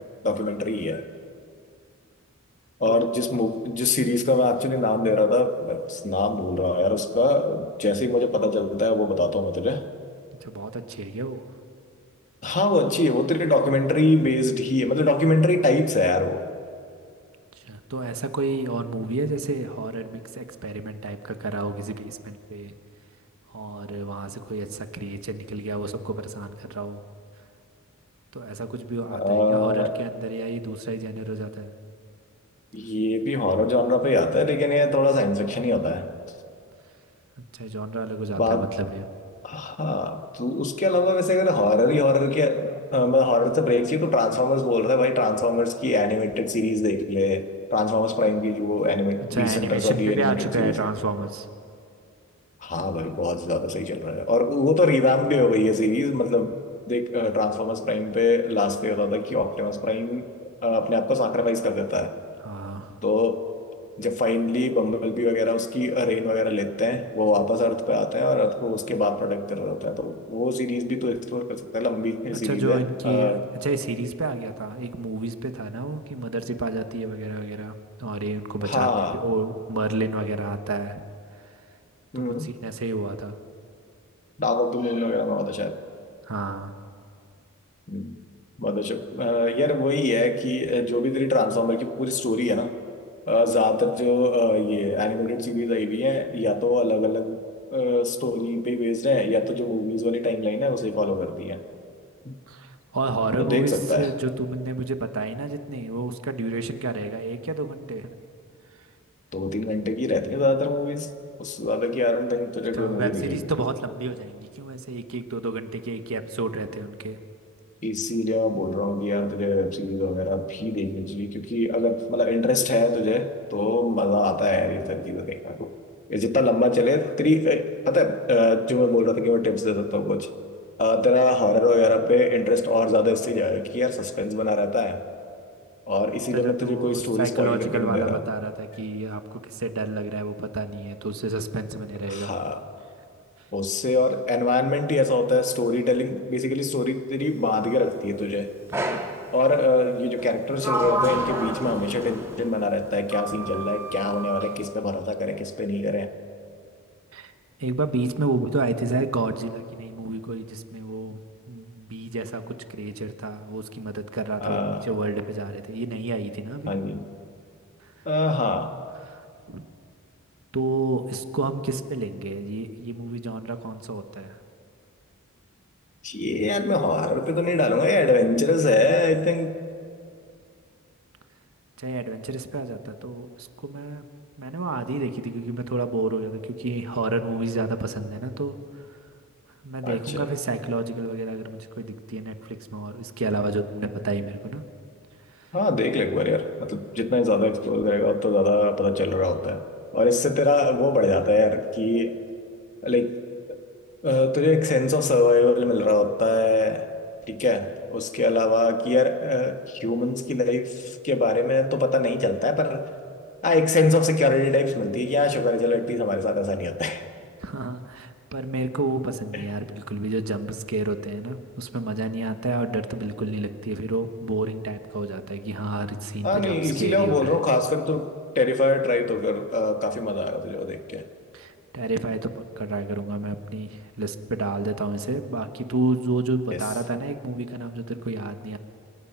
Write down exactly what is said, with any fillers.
Documentary ही है। और जिस मूव जिस सीरीज का मैं एक्चुअली नाम दे रहा था, मैं नाम भूल रहा हूँ यार उसका। जैसे ही मुझे पता चलता है वो बताता हूँ मैं तुझे। अच्छा, बहुत अच्छी है क्या वो? हाँ वो अच्छी है, वो तेरे डॉक्यूमेंट्री बेस्ड ही है, मतलब डॉक्यूमेंट्री टाइप्स है यार वो। अच्छा, तो ऐसा कोई और मूवी है जैसे हॉरर मिक्स एक्सपेरिमेंट टाइप का करा हो किसी बेसमेंट पे, और वहाँ से कोई अच्छा क्रिएचर निकल गया वो सबको परेशान कर रहा हो, तो ऐसा कुछ भी आता है क्या हॉरर के आ, अंदर, या ये दूसरा ही जेनर हो जाता है? ये भी हॉरर जॉनरा पे ही आता है, लेकिन ये थोड़ा साइंस फिक्शन ही होता है। अच्छा, जॉनरा अलग हो जाता है बात। मतलब ये। हाँ तो उसके अलावा वैसे अगर हॉरर ही हॉरर के अ, मैं हॉरर से ब्रेक चाहिए तो ट्रांसफॉर्मर्स बोल रहा है भाई, ट्रांसफॉर्मर्स की एनिमेटेड सीरीज देख ले। ट्रांसफॉर्मर्स प्राइम की जो वो एनिमेट अच्छा, रिसेंट में एनिमेशन वाली पे भी आ एनिमेटेड चुका है सीरीज है। ट्रांसफॉर्मर्स? हाँ भाई बहुत ज्यादा सही चल रहा है, और वो तो रिवैम्प भी हो गई है सीरीज, मतलब देख ट्रांसफॉर्मर्स प्राइम पे लास्ट पे होता था कि ऑप्टिमस प्राइम अपने आप को सैक्रिफाइस कर देता है। हाँ। तो जब फाइनली बम्बलबी वगैरह उसकी रेन वगैरह लेते हैं, वो वापस अर्थ पे आते हैं और अर्थ को उसके बाद प्रोटेक्ट कर रहे होता है, तो वो सीरीज भी तो एक्सप्लोर कर सकता है, लंबी अच्छा, सीरीज जो है। इनकी, अच्छा ये सीरीज पे आ गया था, एक मूवीज पे था ना वो कि मदरशिप आ जाती है वगैरह वगैरह, और ये उनको बचाते हैं, हाँ वो मर्लिन वगैरह आता है, तो कुछ सीन ऐसे ही हुआ था। डार्क ऑफ द मून वगैरह में होता है शायद। हाँ। मदरशिप यार वही है कि अ, जो भी तेरी ट्रांसफॉर्मर की पूरी स्टोरी है ना, अ, ज्यादातर जो अ, ये एनिमेटेड सीरीज आई हुई है या तो अलग अलग स्टोरी पे बेस्ड है, या तो जो मूवीज वाली टाइमलाइन है उसे फॉलो करती है। और हॉरर तो देख मूवीज सकता है। जो तुमने मुझे बताई ना जितनी, वो उसका ड्यूरेशन क्या रहेगा, एक या दो घंटे? दो तीन घंटे की रहती है ज्यादातर मूवीज, उससे ज्यादा की आई डोंट थिंक तुझे अच्छा, कोई मूवी वेब सीरीज तो दिखेगी। बहुत लंबी हो जाएंगी क्यों, ऐसे एक एक दो दो घंटे के एक ही एपिसोड रहते हैं उनके? इसीलिए मैं बोल रहा हूँ कि यार तुझे वेब सीरीज वगैरह भी देखनी चाहिए, क्योंकि अगर मतलब इंटरेस्ट है तुझे तो मजा आता है यार ये सब चीजें देखने को। ये जितना लंबा चले तेरी पता है, अ, जो मैं बोल रहा था कि मैं टिप्स दे सकता हूँ कुछ, अ, तेरा हॉरर वगैरह पे इंटरेस्ट और ज्यादा इससे जाएगा कि यार सस्पेंस बना रहता है, और अच्छा, इसीलिए जो मैं तू तुझे कोई स्टोरी स्पॉइल करके साइकोलॉजिकल नहीं दे वाला बता रहा। रहा था कि आपको किससे डर लग रहा है वो पता नहीं है, तो उससे सस्पेंस बने रहेगा। हाँ उससे, और एनवायरनमेंट ही ऐसा होता है, स्टोरी टेलिंग बेसिकली स्टोरी तेरी बांध के रखती है तुझे। और अ, ये जो कैरेक्टर्स चल रहे होते हैं इनके बीच में हमेशा टेंशन बना रहता है, क्या सीन चल रहा है, क्या होने वाला है, किस पे भरोसा करें किस पे नहीं करें। एक बार बीच में वो भी तो आई थी शायद, गॉडजिला की नई मूवी कोई, जिसमें वो बी जैसा कुछ क्रिएचर था, वो उसकी मदद कर रहा था, वो नीचे अ, वर्ल्ड पे जा रहे थे, ये नहीं आई थी ना हाँ अभी? जी। अ, हाँ तो इसको हम किस पे लेंगे, ये ये मूवी जॉनरा कौन सा होता है? ये यार मैं हॉरर पे तो नहीं डालूंगा, ये एडवेंचरस है आई थिंक। चाहे एडवेंचरस पे आ जाता है तो इसको मैं मैंने वो आधी ही देखी थी क्योंकि मैं थोड़ा बोर हो गया था, क्योंकि हॉरर मूवीज़ ज़्यादा पसंद है ना, तो मैं अच्छा देखूंगा फिर साइकोलॉजिकल वगैरह अगर मुझे कोई दिखती है नेटफ्लिक्स में, और इसके अलावा जो तुमने बताई मेरे को ना। हाँ देख ले एक बार यार, मतलब जितना ज़्यादा एक्सप्लोर करेगा उतना ज़्यादा पता चल रहा होता है, और इससे तेरा वो बढ़ जाता है यार कि लाइक तुझे एक सेंस ऑफ सर्वाइवल मिल रहा होता है। ठीक है, उसके अलावा कि यार ह्यूमंस की लाइफ के बारे में तो पता नहीं चलता है, पर हाँ एक सेंस ऑफ सिक्योरिटी टाइप्स मिलती है कि हाँ शुक्र है चलो एटलीस्ट हमारे साथ ऐसा नहीं होता है। हाँ, पर मेरे को वो पसंद नहीं यार बिल्कुल भी, जो जंप स्केयर होते हैं ना उसमें मज़ा नहीं आता है, और डर तो बिल्कुल नहीं लगती है, फिर वो बोरिंग टाइप का हो जाता है कि हाँ हर सीन हाँ पे नहीं, जंप स्केयर इसीलिए ही मैं हो बोल रहा रहा हूँ है। खासकर तो टेरिफायर ट्राई तो कर, अ, काफी मजा आएगा तुझे वो देख के। टेरिफाई तो पक्का ट्राई करूँगा, मैं अपनी लिस्ट पे डाल देता हूँ इसे। बाकी तू जो जो बता यस। रहा था ना, एक मूवी का नाम जो तेरे को याद नहीं आ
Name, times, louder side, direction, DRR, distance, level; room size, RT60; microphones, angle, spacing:
voice 1, 0.2-1.0 2.8-9.8 12.4-16.4 29.1-29.9 32.7-36.1 38.3-38.7 39.4-47.4 47.7-50.8 52.6-56.6 56.9-60.3 60.6-62.2 63.0-63.4 64.0-73.4 78.6-79.2 82.1-82.5 84.4-85.8 87.9-88.1 88.6-92.7 93.3-97.4 97.7-101.6 102.2-102.3 103.4-104.1 109.3-111.1 111.4-113.4 117.8-125.7 126.1-130.3 130.8-135.0 135.9-138.2 142.1-142.6 143.5-148.5 148.9-149.0 149.3-156.1 164.4-164.8 166.7-167.0 168.1-168.8 176.0-179.6 189.8-190.2 195.5-199.6 199.9-202.2 202.8-203.2 203.5-203.6 204.0-206.9 207.3-212.9 213.4-217.0 226.2-231.0 236.5-236.6, left 2 dB, 35° left, 7 dB, 1.3 m, -23 dB
voice 2, 10.4-11.4 17.6-22.7 23.5-27.0 28.3-31.7 37.5-39.1 49.2-51.5 62.4-63.0 72.3-81.0 82.1-83.4 86.3-86.7 102.5-108.1 112.7-117.2 136.3-142.3 157.1-157.3 157.6-161.2 161.5-166.7 169.1-169.7 170.5-174.4 181.8-184.0 184.4-188.6 189.6-194.6 195.4-195.5 217.4-227.4 231.3-238.6, right 3 dB, 80° right, 9 dB, 1.3 m, -29 dB
Sliding door, 148.7-149.2 150.2-152.6 153.1-154.5, right 2 dB, 15° right, 1.7 m, -29 dB
26.5 x 26.0 x 6.0 m, 2.4 s
head